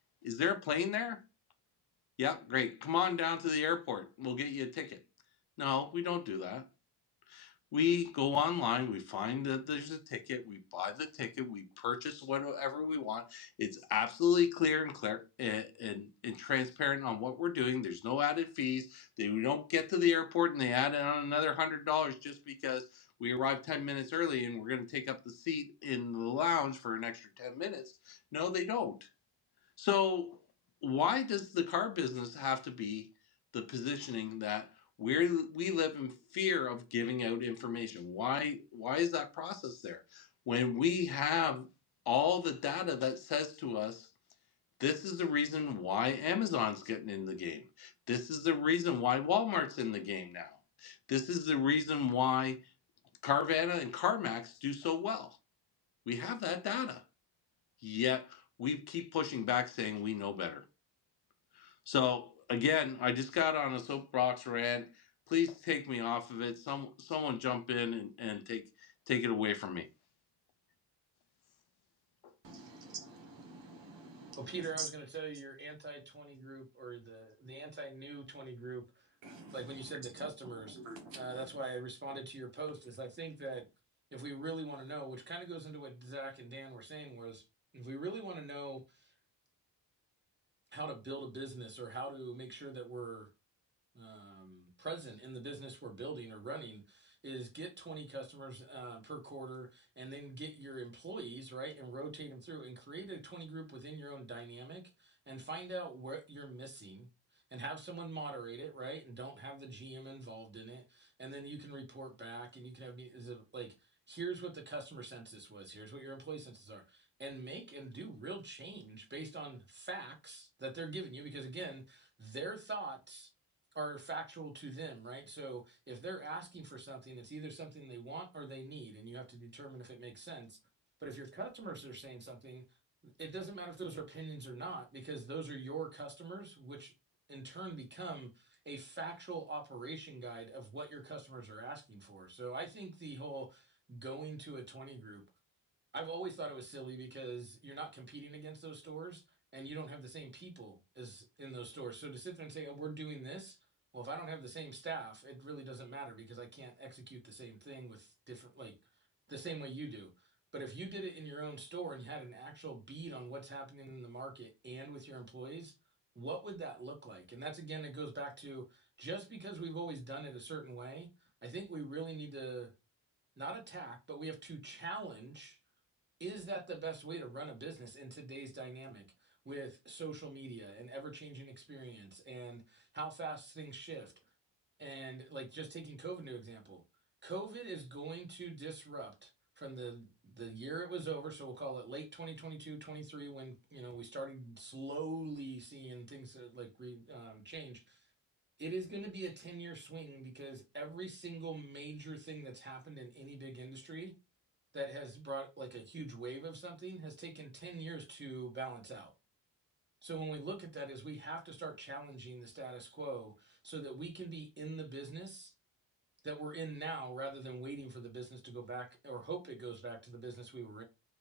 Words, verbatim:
Is there a plane there? Yeah, great. Come on down to the airport. We'll get you a ticket. No, we don't do that. We go online, we find that there's a ticket, we buy the ticket, we purchase whatever we want. It's absolutely clear and clear and, and, and transparent on what we're doing. There's no added fees. They, we don't get to the airport and they add on another one hundred dollars just because we arrived ten minutes early and we're going to take up the seat in the lounge for an extra ten minutes. No, they don't. So why does the car business have to be the positioning that we're, we live in fear of giving out information? Why why is that process there? When we have all the data that says to us, this is the reason why Amazon's getting in the game. This is the reason why Walmart's in the game now. This is the reason why Carvana and CarMax do so well. We have that data. Yet we keep pushing back saying we know better. So again, I just got on a soapbox rant. Please take me off of it. Some someone jump in and, and take take it away from me. Well, Peter, I was going to tell you your anti twenty group or the the anti-new twenty group, like when you said the customers, uh, that's why I responded to your post, is I think that if we really want to know, which kind of goes into what Zach and Dan were saying, was if we really want to know how to build a business or how to make sure that we're um, present in the business we're building or running, is get twenty customers uh, per quarter, and then get your employees, right, and rotate them through and create a twenty group within your own dynamic and find out what you're missing and have someone moderate it, right, and don't have the G M involved in it, and then you can report back and you can have, is it like, here's what the customer census was, here's what your employee census are, and make and do real change based on facts that they're giving you, because again, their thoughts are factual to them, right? So if they're asking for something, it's either something they want or they need, and you have to determine if it makes sense. But if your customers are saying something, it doesn't matter if those are opinions or not, because those are your customers, which in turn become a factual operation guide of what your customers are asking for. So I think the whole going to a twenty group, I've always thought it was silly because you're not competing against those stores and you don't have the same people as in those stores. So to sit there and say, oh, we're doing this, well, if I don't have the same staff, it really doesn't matter because I can't execute the same thing with different, like the same way you do. But if you did it in your own store and you had an actual beat on what's happening in the market and with your employees, what would that look like? And that's, again, it goes back to just because we've always done it a certain way, I think we really need to not attack, but we have to challenge, is that the best way to run a business in today's dynamic with social media and ever-changing experience and how fast things shift? And like just taking COVID into example, COVID is going to disrupt from the the year it was over, so we'll call it late twenty twenty-two, twenty-three, when you know we started slowly seeing things that like re, um, change. It is going to be a ten-year swing because every single major thing that's happened in any big industry that has brought like a huge wave of something has taken ten years to balance out. So when we look at that, is we have to start challenging the status quo so that we can be in the business that we're in now rather than waiting for the business to go back or hope it goes back to the business we were in.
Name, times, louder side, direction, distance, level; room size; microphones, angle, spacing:
voice 1, 0.2-1.2 2.2-5.0 5.6-6.6 7.3-22.9 23.2-29.0 29.8-30.4 30.8-33.1 33.5-34.7 35.0-41.7 42.1-44.1 44.8-50.6 50.8-52.6 53.2-55.4 56.1-57.0 57.8-60.6 61.6-64.9 65.3-68.6 69.1-69.9, left 8 dB, 65° left, 0.6 m, -33 dB
voice 2, 72.4-74.9 79.2-81.6, right 4 dB, 85° right, 1.0 m, -47 dB
voice 3, 74.5-79.1 79.5-80.8 81.2-83.7 84.1-87.4 87.7-89.1 90.7-93.3 93.9-107.1 107.3-123.3 123.7-130.6 131.0-132.6 133.0-136.9 137.3-145.2 145.9-149.2 149.5-153.6 153.9-158.7 159.3-160.3 160.5-165.7 166.1-171.1 171.4-172.7 173.4-175.6 176.2-184.1 184.8-186.8 187.2-189.3 189.6-198.1 198.6-204.1 204.7-209.1 210.0-215.5 216.2-220.8, right 3 dB, 25° right, 1.3 m, -44 dB
3.2 x 2.5 x 3.1 m
supercardioid pair, 45°, 43 cm